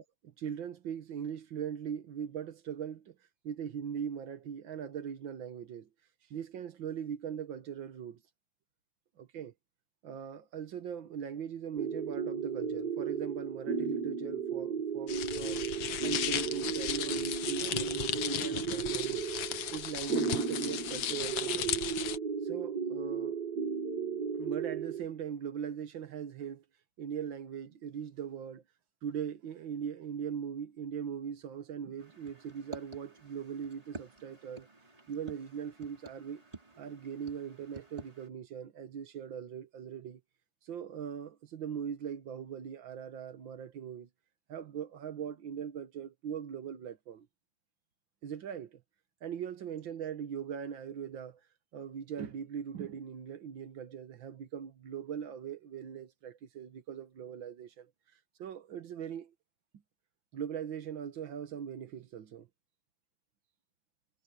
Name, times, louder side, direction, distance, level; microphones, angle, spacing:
voice 1, 0.0-3.2 3.4-5.9 6.3-8.2 9.2-9.5 10.0-15.7 16.0-19.3 19.7-21.8 22.4-23.4 24.3-26.6 27.0-28.6 29.0-34.7 35.1-36.4 36.8-40.2 40.6-44.1 44.5-47.3 48.2-48.8 49.2-51.4 51.7-57.9 58.4-59.3 60.3-62.5, right 8 dB, 75° right, 2.1 m, -40 dB
sound 1, 11.8-25.0, right 6 dB, 60° right, 2.6 m, -35 dB
Paper Crumple, 15.1-22.2, left 10 dB, 80° left, 1.8 m, -36 dB
sound 2, 32.0-38.3, right 3 dB, 20° right, 3.0 m, -50 dB
omnidirectional pair, 2.1 m